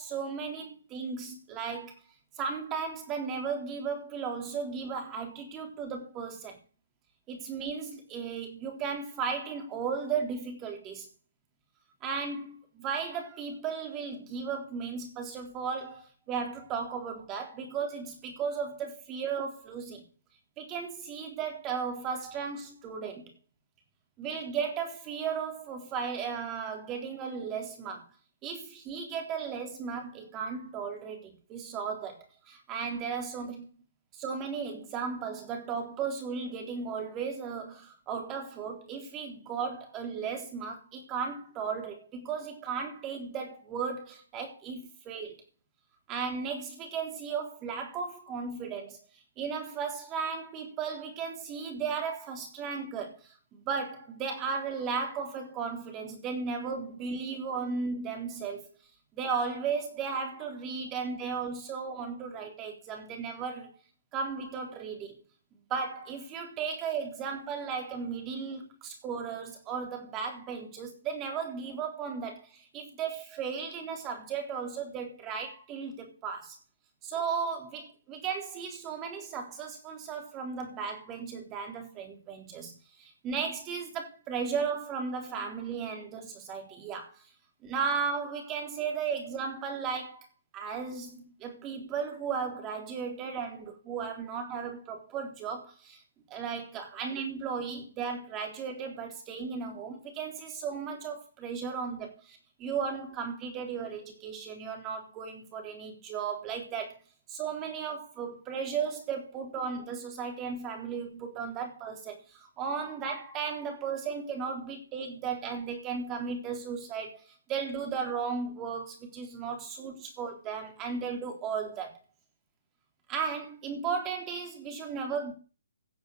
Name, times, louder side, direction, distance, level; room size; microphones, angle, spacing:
voice 1, 0.0-2.0 2.4-6.6 7.3-11.1 12.0-20.0 20.6-23.3 24.2-28.1 28.4-33.7 34.1-45.4 46.1-49.0 49.4-53.3 53.6-58.7 59.1-63.7 64.1-65.2 65.7-76.6 77.0-82.7 83.0-87.3 87.6-90.2 90.5-91.2 91.4-96.0 96.3-107.0 107.3-122.0 123.1-125.3, right 6 dB, 20° right, 3.8 m, -35 dB
17.0 x 6.8 x 6.6 m
figure-of-eight pair, 140°, 0 cm